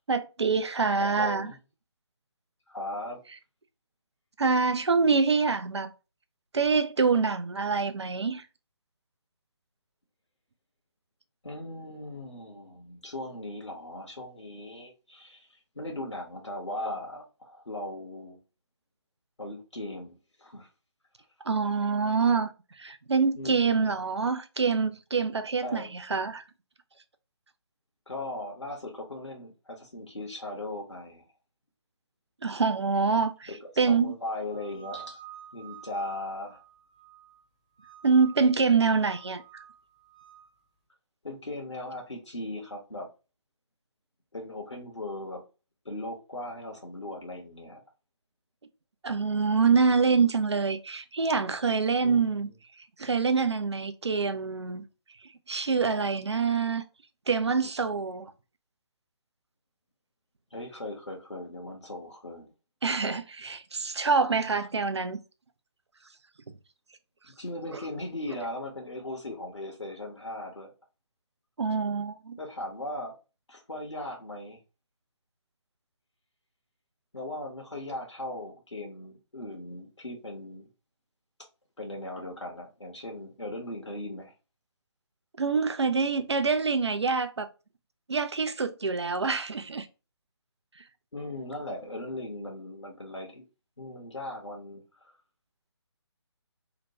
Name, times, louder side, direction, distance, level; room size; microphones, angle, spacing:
voice 1, 0.1-1.5 4.4-5.9 6.5-8.4 21.5-22.5 22.8-26.4 32.4-33.5 33.8-34.1 38.0-39.4 49.0-52.5 53.0-54.8 55.5-56.8 57.3-58.3 62.8-65.2 71.6-72.4 85.4-87.5 88.1-89.9, right 5 dB, 70° right, 0.5 m, -25 dB
voice 2, 1.0-1.6 2.7-3.2 11.4-18.4 19.4-20.7 23.4-23.9 25.6-25.9 28.1-31.2 33.6-35.2 35.5-36.6 38.9-39.0 41.2-43.1 44.3-45.4 45.8-47.8 52.0-52.5 60.5-62.5 67.4-70.7 72.4-73.2 73.5-74.6 77.1-80.7 81.8-84.3 91.1-93.4 93.8-95.1, left 1 dB, 80° left, 1.0 m, -38 dB
sound 1, 34.5-37.4 37.8-38.5 38.9-40.5, right 11 dB, 20° left, 0.4 m, -49 dB
2.9 x 2.2 x 2.8 m
figure-of-eight pair, 145°, 15 cm